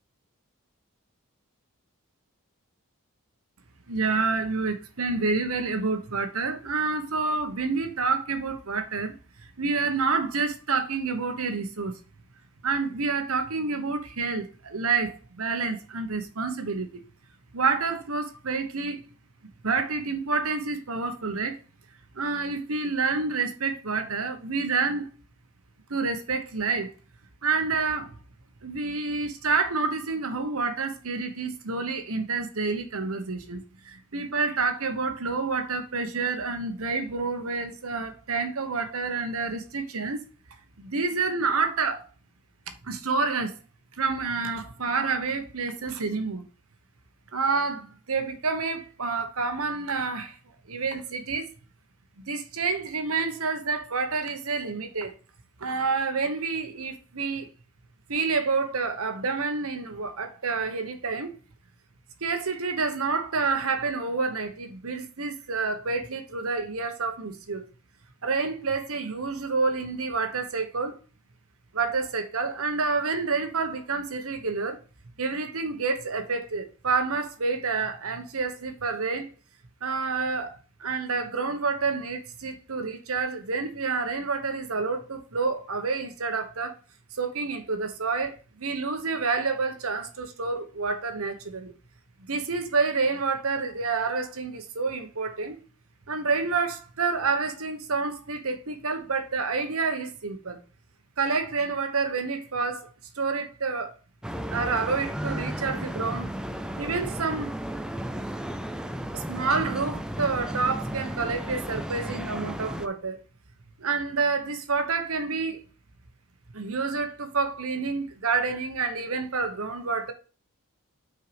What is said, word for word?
Yeah, you explained very well about water. Uh, so, when we talk about water, we are not just talking about a resource, and we are talking about health, life, balance, and responsibility. Water flows quietly, but its importance is powerful, right? Uh, if we learn respect water, we learn to respect life, and uh, we start noticing how water scarcity slowly enters daily conversations. People talk about low water pressure and dry bore wells, uh, tanker water, and uh, restrictions. These are not uh, store us from uh, far away places anymore. Uh, they become a uh, common uh, even cities. This change reminds us that water is a limited. Uh, when we, if we feel about uh, abdomen in wa- at uh, any time, scarcity does not uh, happen overnight. It builds this uh, quietly through the years of misuse. Rain plays a huge role in the water cycle water cycle, and uh, when rainfall becomes irregular, everything gets affected. Farmers wait uh, anxiously for rain, uh, and uh, groundwater needs it to recharge. When uh, rainwater is allowed to flow away instead of the soaking into the soil, we lose a valuable chance to store water naturally. This is why rainwater harvesting is so important. And rainwater harvesting sounds the technical, but the idea is simple. Collect rainwater when it falls, store it uh, or allow it to reach up the ground. Even some small roof uh, tops can collect a surprising amount of water. And uh, this water can be used to for cleaning, gardening, and even for groundwater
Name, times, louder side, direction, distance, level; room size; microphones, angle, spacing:
voice 1, 3.9-9.1 9.6-11.9 12.6-17.0 17.5-19.0 19.6-21.6 22.1-25.1 25.9-26.9 27.4-28.2 28.6-40.2 40.8-42.1 42.8-43.6 44.0-46.4 47.3-50.4 50.7-51.5 52.3-55.2 55.6-57.5 58.1-61.3 62.2-67.7 68.2-71.0 71.7-74.8 75.2-79.3 79.8-86.8 87.2-91.7 92.3-95.6 96.1-100.6 101.2-103.9 104.5-106.3 106.8-107.6 109.1-113.2 113.8-115.6 116.5-120.1, right 4 dB, 70° right, 1.3 m, -28 dB
sound 1, 104.2-112.9, equal, 5° right, 0.4 m, -34 dB
6.1 x 4.7 x 5.0 m
head